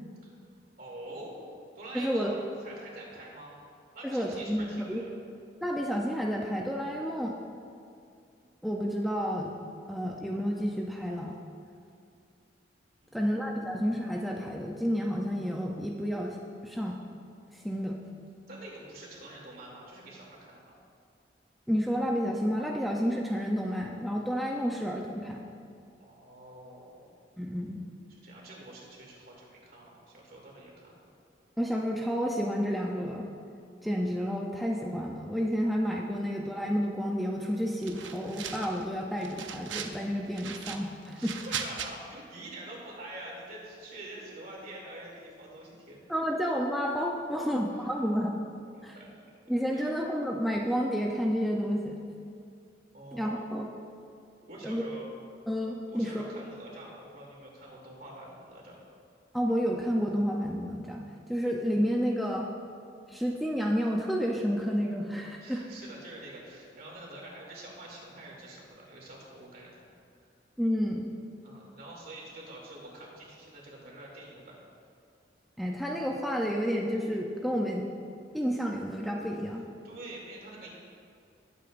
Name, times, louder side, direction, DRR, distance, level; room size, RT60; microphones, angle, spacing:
voice 1, 0.8-1.4 1.7-3.6 3.9-5.1 13.0-13.5 18.5-20.7 26.0-27.0 28.2-31.0 41.2-46.1 47.4-48.1 48.7-49.1 49.7-50.0 52.9-53.4 54.5-55.0 55.9-58.8 65.4-69.9 70.2-70.3 71.4-74.5 79.8-80.7, right 1 dB, 55° right, -3 dB, 2.8 m, -46 dB
voice 2, 1.9-2.3 4.0-5.0 5.6-7.4 8.6-9.5 9.9-11.4 13.1-17.0 17.5-18.0 21.7-25.5 27.4-27.8 31.6-33.3 33.8-41.4 46.1-48.3 48.8-49.0 49.5-52.0 53.1-53.7 54.6-54.8 55.5-56.1 59.3-62.5 63.1-65.6 70.6-71.1 75.6-77.9 78.3-79.6, equal, ahead, -2 dB, 0.6 m, -30 dB
sound 1, 37.8-38.8 39.2-40.0 40.3-41.9, right 7 dB, 85° right, 0.8 m, -38 dB
21.0 x 8.3 x 2.6 m, 2.3 s
head